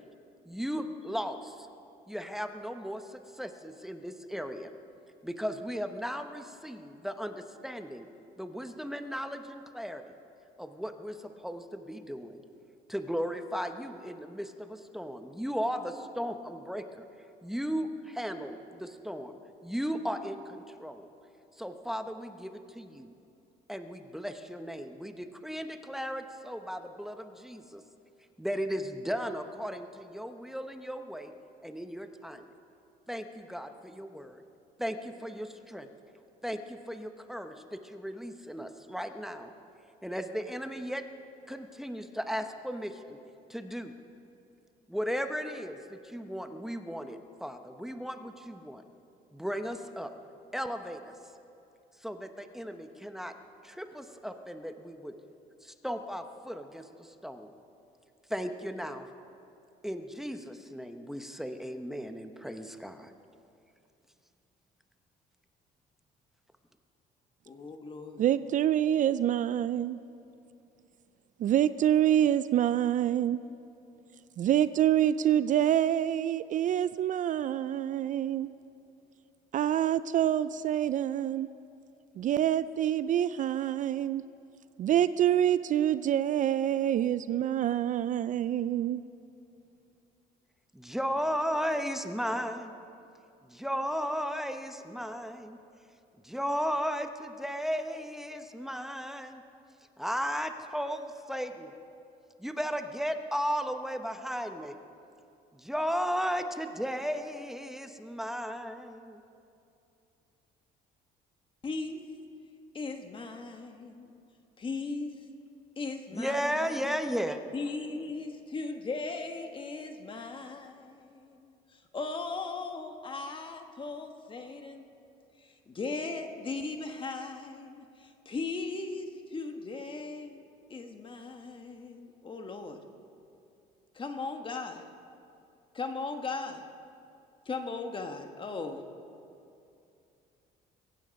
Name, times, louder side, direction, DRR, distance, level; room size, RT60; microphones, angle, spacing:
voice 1, 0.5-1.6 2.1-4.7 5.2-8.1 8.4-10.1 10.6-12.4 12.9-17.0 17.4-21.1 21.6-23.1 23.7-27.8 28.4-31.3 31.6-32.4 33.1-34.4 34.8-35.9 36.4-39.5 40.0-41.0 41.5-43.2 43.5-43.9 44.9-48.8 49.3-50.1 50.5-51.1 52.0-53.3 53.6-55.1 55.6-57.6 58.3-59.1 59.8-63.1 90.7-92.7 93.4-95.6 96.2-99.4 100.0-101.7 102.4-104.7 105.5-109.2 116.1-117.4, equal, ahead, 7 dB, 0.8 m, -35 dB
voice 2, 67.5-68.2 111.6-112.0 112.7-114.2 114.6-115.1 115.8-116.9 117.5-124.9 125.4-130.4 130.7-132.8 133.9-134.9 135.7-136.6 137.4-138.8, left 3 dB, 30° left, 5 dB, 1.3 m, -38 dB
voice 3, 68.2-70.0 71.4-73.4 74.4-78.5 79.5-81.5 82.2-84.2 84.8-89.0, right 11 dB, 50° right, 15 dB, 0.4 m, -26 dB
23.0 x 9.2 x 5.2 m, 2.7 s
cardioid pair, 110°, 17 cm